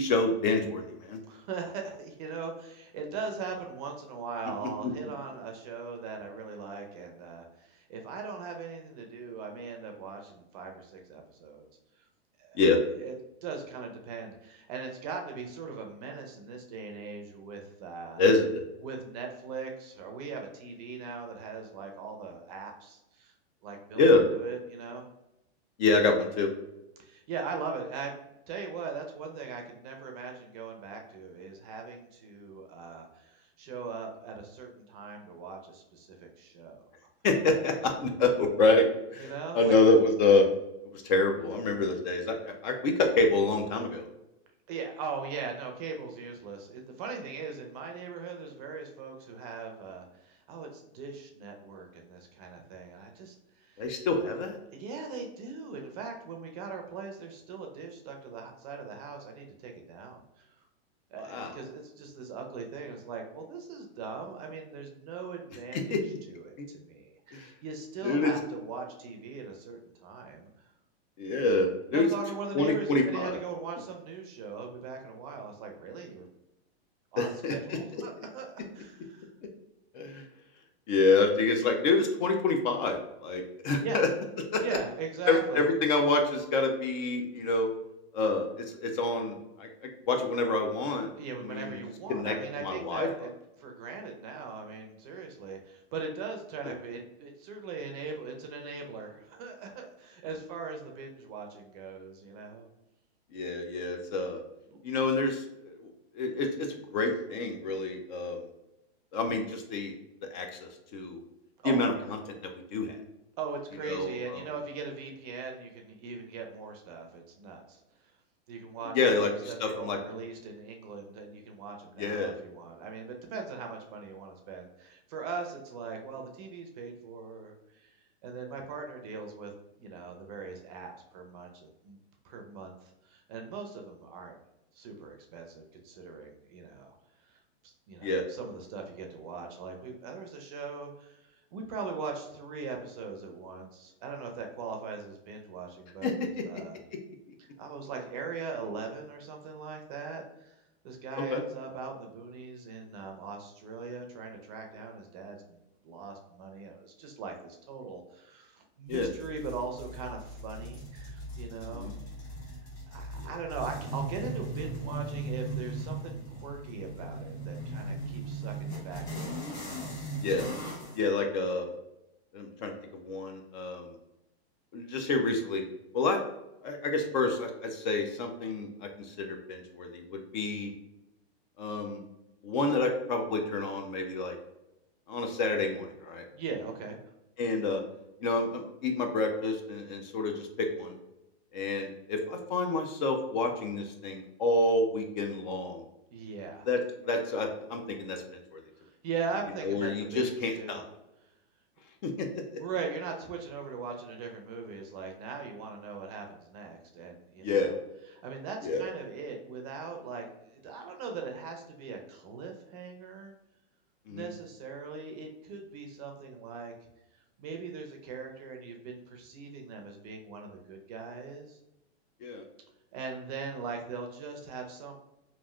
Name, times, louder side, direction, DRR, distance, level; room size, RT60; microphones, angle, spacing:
voice 1, 0.0-1.2 4.8-4.9 12.5-12.8 18.2-18.6 24.0-24.2 25.8-26.5 37.2-38.9 39.1-40.5 40.9-44.1 53.8-54.6 61.3-61.6 65.7-66.0 66.6-66.7 67.3-67.5 68.0-68.3 71.2-72.1 72.5-73.4 77.2-77.8 79.9-80.2 80.9-84.1 84.5-84.6 85.3-87.7 88.1-91.1 91.4-91.8 92.1-93.1 103.3-104.4 104.8-105.8 106.1-108.4 109.1-109.9 110.3-111.2 111.6-113.0 113.8-114.4 118.9-119.3 119.6-120.0 122.0-122.3 138.0-138.2 146.0-146.1 151.3-151.4 158.9-159.1 161.7-161.9 170.2-170.4 170.9-171.7 172.3-172.7 173.0-173.9 174.7-175.6 175.9-176.2 176.6-178.7 179.0-180.7 181.6-182.0 182.4-184.4 185.1-186.2 187.4-187.8 188.2-191.0 191.5-195.8 196.7-198.6 199.6-200.8 202.0-202.3 207.4-207.7 208.6-208.8 214.1-214.3 222.2-222.4, left 3 dB, 45° left, 5 dB, 0.5 m, -28 dB
voice 2, 1.3-11.6 12.4-12.6 13.0-13.1 13.4-18.2 18.8-23.3 23.6-24.0 24.3-25.0 27.0-28.2 28.5-36.9 39.2-39.7 44.7-53.9 54.7-60.5 61.1-65.9 66.3-70.5 71.9-76.3 77.1-79.3 83.8-84.0 84.6-85.6 91.2-93.3 93.6-102.7 104.7-104.8 111.6-112.1 113.4-117.8 118.5-129.5 129.8-132.0 132.2-132.7 133.1-134.4 134.7-136.9 137.6-146.8 147.4-150.5 150.8-161.9 162.9-170.0 186.3-187.0 196.1-196.7 198.8-200.8 202.6-207.7 208.1-210.3 210.6-213.3 214.1-216.7 217.4-221.6 222.9-225.0, right 5 dB, 35° right, 3 dB, 0.5 m, -40 dB
sound 1, 158.9-171.0, right 2 dB, 80° left, 1.3 m, -38 dB
3.1 x 2.5 x 2.3 m, 0.89 s
hypercardioid pair, 140°, 33 cm